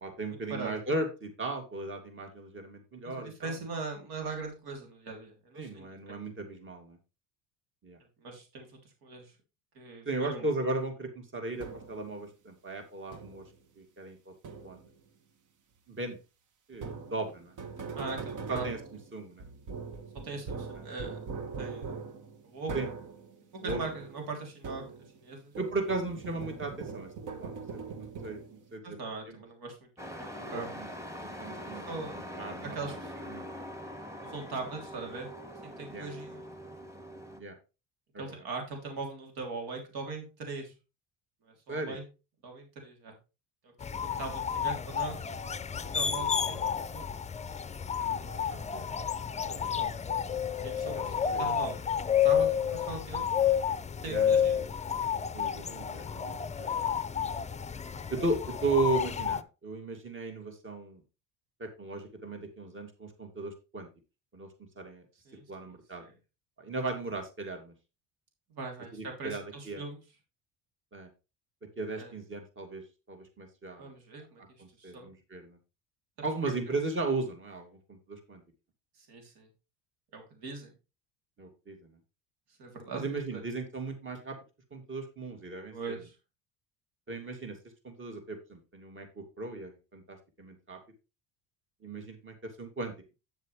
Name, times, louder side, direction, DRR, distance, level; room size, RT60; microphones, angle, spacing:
voice 1, 0.0-3.6 5.5-7.0 7.8-8.0 10.0-13.4 13.8-14.3 14.6-14.9 15.9-16.2 16.7-17.5 18.5-18.8 19.1-19.4 22.7-22.9 23.6-23.8 25.6-27.1 27.4-29.0 29.3-29.4 30.4-30.9 31.4-31.8 32.1-33.0 33.2-33.5 35.9-36.1 37.4-37.6 38.1-38.4 41.7-42.0 48.1-48.4 48.7-48.9 49.5-50.0 50.9-51.5 54.0-54.4 55.3-56.7 58.1-61.0 61.6-63.9 64.3-64.5 64.8-65.1 65.5-66.1 66.6-67.7 68.9-69.8 70.9-71.1 71.8-73.9 74.4-75.6 76.2-78.4 81.4-81.8 82.9-84.4 84.7-86.0 87.1-87.6 87.8-90.8 91.8-92.9, right 2 dB, 35° right, 5 dB, 2.6 m, -36 dB
voice 2, 3.0-6.2 8.2-8.7 9.0-9.3 9.7-10.4 18.0-18.7 20.2-21.2 21.6-22.0 22.4-22.7 23.5-24.8 25.1-25.5 28.8-29.8 30.2-30.8 31.9-32.2 32.6-33.4 34.2-35.3 35.6-36.5 38.2-40.7 41.7-42.0 42.4-43.1 44.0-45.3 45.8-47.2 48.0-48.6 50.5-53.3 54.0-54.7 65.2-65.4 66.0-66.1 68.5-70.0 72.0-72.1 73.8-75.1 79.0-79.5 80.1-80.7 82.6-83.2 85.7-86.1, right 3 dB, 70° right, 2 dB, 3.3 m, -40 dB
sound 1, 11.6-12.1 13.1-13.6 14.4-15.0 16.7-25.3 25.5-28.7, right 5 dB, 55° right, 1.6 m, -41 dB
Truck, 30.0-37.4, equal, 10° right, 2.0 m, -43 dB
sound 2, 43.8-59.4, left 8 dB, 20° left, 0.6 m, -30 dB
9.1 x 7.5 x 3.3 m, 0.29 s
supercardioid pair, 80°, 37 cm